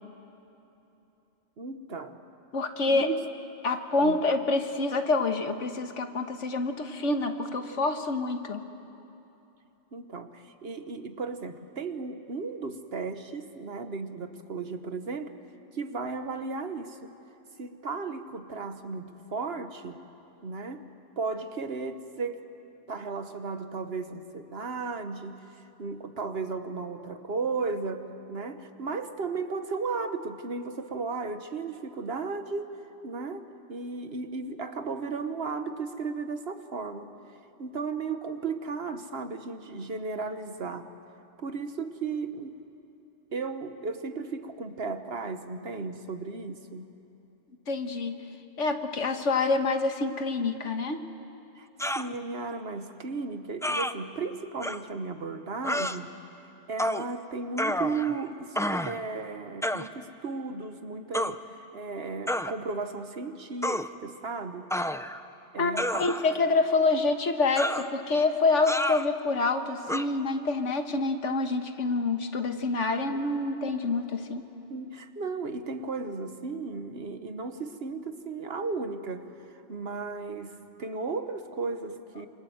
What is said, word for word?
Então, Porque nos a hum, ponta eu preciso até hoje, eu preciso que a ponta seja muito fina, porque eu forço muito. então, e e e, por exemplo, tem um um dos testes, né, dentro da psicologia, por exemplo, que vai avaliar isso. Se tá ali com o traço muito forte, né, pode querer dizer que tá relacionado talvez à ansiedade, hum, ou talvez alguma outra coisa, né, mas também pode ser um hábito, que nem você falou: "Ah, eu tinha dificuldade, né, e e e acabou virando um hábito escrever dessa forma". Então é meio complicado, sabe, a gente generalizar. Por isso que eu eu sempre fico com o pé atrás, entende, sobre isso. Entendi. É, porque a sua área é mais, assim, clínica, né? Sim, a minha área é mais clínica e, assim, principalmente a minha abordagem, ela tem muito es eh, muitos estudos, muita, eh, comprovação científica, sabe. Ah, eu Eh pensei que a grafologia tivesse, porque foi algo que eu vi por alto, assim, na internet, né, então a gente que não estuda, assim, na área não entende muito, assim. Sim. Não, e tem coisas assim, e e não se sinta, assim, a única, mas tem outras coisas que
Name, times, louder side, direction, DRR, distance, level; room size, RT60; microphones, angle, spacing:
voice 1, 1.6-2.2 2.9-3.1 4.0-4.2 9.9-15.4 15.7-17.1 17.6-20.0 20.4-20.8 21.2-22.4 22.9-25.4 25.8-32.7 33.0-37.1 37.6-40.9 41.4-42.6 43.3-46.9 51.6-51.7 51.9-56.1 56.7-64.7 65.5-66.1 74.7-82.3, right 4 dB, 60° right, 8 dB, 1.4 m, -35 dB
voice 2, 2.5-3.1 3.6-8.6 47.7-48.2 48.6-51.1 65.6-74.4, left 3 dB, 90° left, 6 dB, 1.7 m, -27 dB
sound 1, 51.8-52.1 53.6-53.9 54.6-54.8 55.6-56.0 56.8-57.1 57.6-58.2 58.5-59.0 59.6-59.9 61.1-61.3 62.3-62.5 63.6-63.9 64.7-65.2 65.8-66.4 67.6-67.9 68.7-69.1 69.9-70.0, equal, 5° left, 0.3 m, -29 dB
27.5 x 25.5 x 8.0 m, 3.0 s
omnidirectional pair, 1.2 m